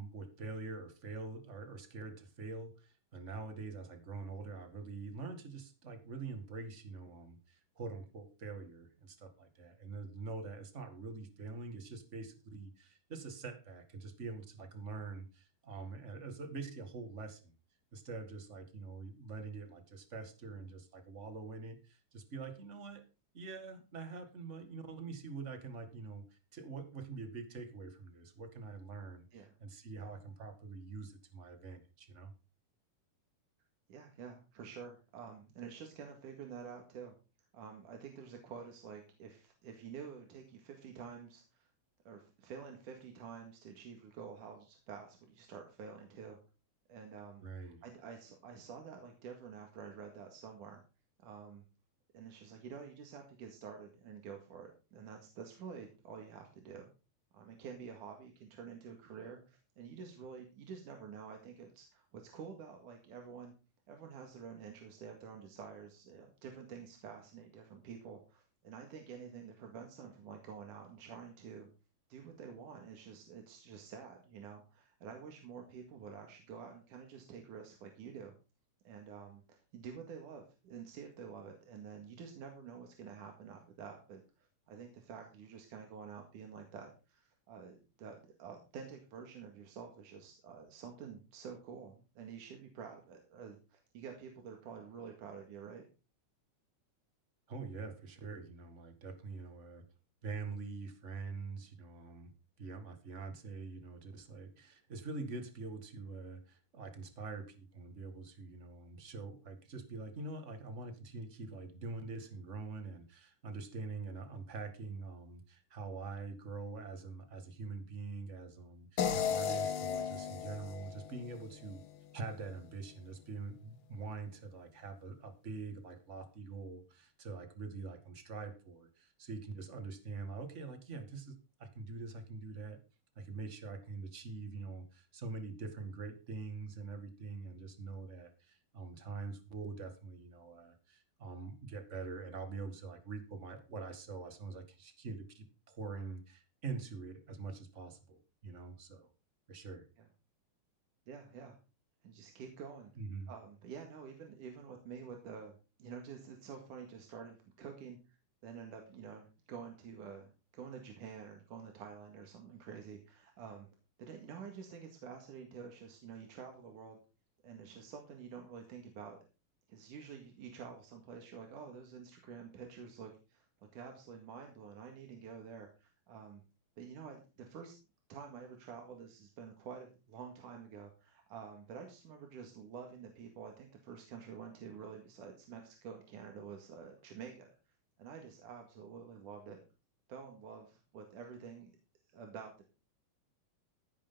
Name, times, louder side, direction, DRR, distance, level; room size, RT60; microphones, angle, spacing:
voice 1, 0.0-17.6 17.9-23.0 23.3-32.3 47.4-47.8 97.5-99.9 100.2-102.3 102.6-121.8 122.1-132.8 133.2-149.1 149.5-149.9 153.0-153.3, right 4 dB, 30° right, 8 dB, 1.6 m, -45 dB
voice 2, 33.9-37.1 37.5-41.7 42.1-46.4 46.9-50.8 51.2-51.6 52.1-56.9 57.3-63.5 63.9-71.7 72.1-78.3 78.9-95.8 150.0-150.1 151.1-151.6 152.0-152.9 153.3-158.0 158.4-163.7 164.0-167.0 167.4-169.2 169.7-173.5 173.7-176.4 176.8-177.8 178.1-187.6 188.0-189.6 190.1-191.7 192.1-192.7, right 6 dB, 75° right, 3 dB, 3.4 m, -49 dB
sound 1, 119.0-122.1, left 7 dB, 65° left, 1.3 m, -36 dB
15.0 x 10.0 x 3.8 m, 0.31 s
omnidirectional pair, 3.7 m